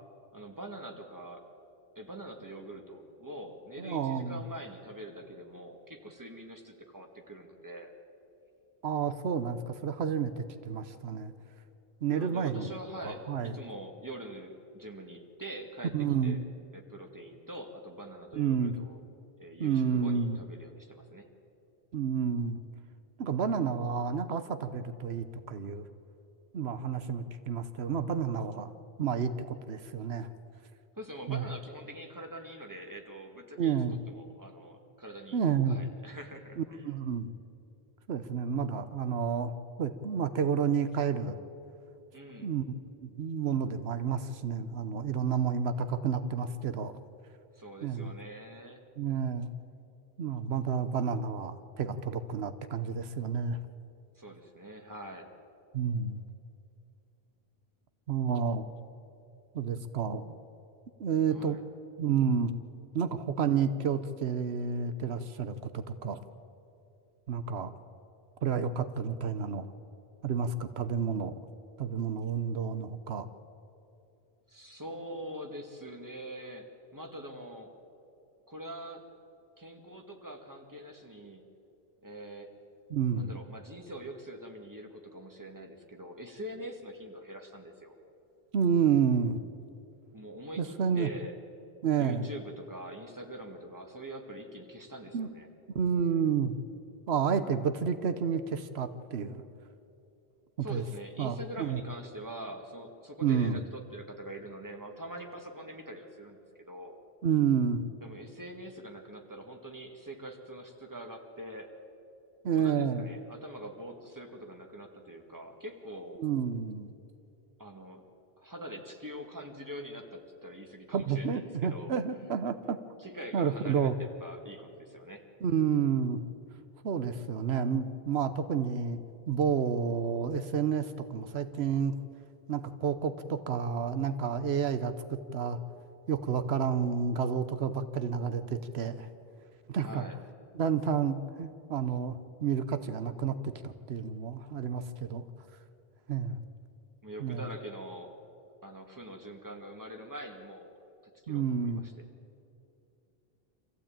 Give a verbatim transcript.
あの、バナナとか、え、バナナとヨーグルトを寝るいちじかんあまえに食べるだけでも、結構睡眠の質って変わってくるので、あ、ああ、そうなんですか。それ初めて聞きましたね。寝るなので前にですか？私は、はい、いつはい。も夜ジムに行って、帰ってきうん、て、え、プロテインと、あとバナナとヨーグルうん、トを、え、う夕食後に食ん、べるようにしてますね。うん。なんかバナナは、なんか朝食べるといいとかいう、まあ話も聞きますけど、まあバナナは、まあいいってことですよね。そうですね、もうバナナは基本的に体にいいので、えっと、ぶっちゃけいつとってええ、も、あの、体にいいです。はえい。え、うんうん、そうですね。まだ、あの、そうまあ手頃に買える、うん。うん、ものでもありますしね。あの、いろんなもん今高くなってますけど、ねそうですよね。え、ねえ、まあ、まだバナナは手が届くなって感じですよね。そうですね。はい。うん。ああ、そうですか。えーと、はい。うん。なんか他に気をつけてらっしゃることとか、なんか、これは良かったみたいなの、ありますか？食べ物、食べ物、運動のほか。そうですね。またでも、これは健康とか関係なしに、えー、なんだうん。ろう、まあ、人生を良くするために言えることかもしれないですけど、エスエヌエス の頻度を減らしたんですよ。うん。もう思い切っ エスエヌ、て、ええ。YouTube とか Instagram とかそういうアプリ一気に消したんですよね。うん。あ、あえて物理的に消したっていうことですそうですね。インスタか？グラムに関しては、そ、そこで連絡うん。取ってる方がいるので、まあ、たまにパソコンで見たりはするんですけど、うん。でも エスエヌエス がなくなったら本当に生活の質が上がって、えこうなんですかね、え。頭がぼーっとすることがなくなったというか、結構、うん。あの、肌で地球を感じるようになったって言ったら言い過ぎかもしれないですけど、機械からなるほ離れるってやっど。ぱいいことですよね。うん。そうですよね。まあ特に某 エスエヌエス とかも最近なんか広告とかなんか エーアイ が作ったよくわからん画像とかばっかり流れてきて、なんかはい。だんだんあの見る価値がなくなってきたっていうのもありますけど、えもうえ、欲だらけねの、あの、負の循環が生まれる前にもう断ちえ、う切ろうと思いましん。て。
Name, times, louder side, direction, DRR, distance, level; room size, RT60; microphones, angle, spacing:
voice 1, 0.3-1.5 2.0-7.9 12.1-16.4 16.7-19.0 19.4-21.3 31.0-33.8 34.1-36.8 42.1-42.5 47.5-48.8 54.2-55.3 61.3-61.6 74.5-77.7 78.5-79.0 79.6-81.5 82.0-82.5 83.1-88.0 90.1-91.4 92.0-95.5 100.6-106.4 106.7-107.0 108.0-111.7 112.5-116.2 117.6-118.0 118.4-121.9 123.0-125.2 139.8-140.2 147.0-148.1 148.6-150.7 151.0-151.9, right 1 dB, 20° right, 3 dB, 2.0 m, -44 dB
voice 2, 3.8-4.4 8.8-11.3 12.0-12.7 13.0-13.5 15.9-16.4 18.3-18.7 19.6-20.4 21.9-22.6 23.2-25.9 26.5-28.7 29.0-30.3 31.3-31.4 33.6-33.9 35.3-35.8 36.6-37.3 38.1-39.5 39.8-41.4 42.4-42.6 43.0-47.0 47.8-48.1 49.0-49.5 50.2-53.6 55.7-56.2 58.1-58.7 59.5-60.3 61.0-61.6 62.0-62.5 62.9-66.2 67.3-67.7 68.4-69.7 70.2-71.3 71.8-73.3 82.9-83.3 88.5-89.4 90.6-91.1 91.8-92.3 95.1-95.3 95.7-96.5 97.1-99.4 100.6-100.8 101.2-101.8 103.2-103.6 107.2-107.8 112.4-113.0 116.2-116.9 120.9-122.8 123.3-123.9 125.4-126.2 126.8-129.0 129.3-132.0 132.5-135.6 136.1-139.1 139.7-140.1 140.5-145.2 146.1-146.4 147.2-147.4 151.3-151.8, right 7 dB, 90° right, 11 dB, 1.1 m, -30 dB
25.5 x 15.0 x 8.8 m, 2.8 s
omnidirectional pair, 1.0 m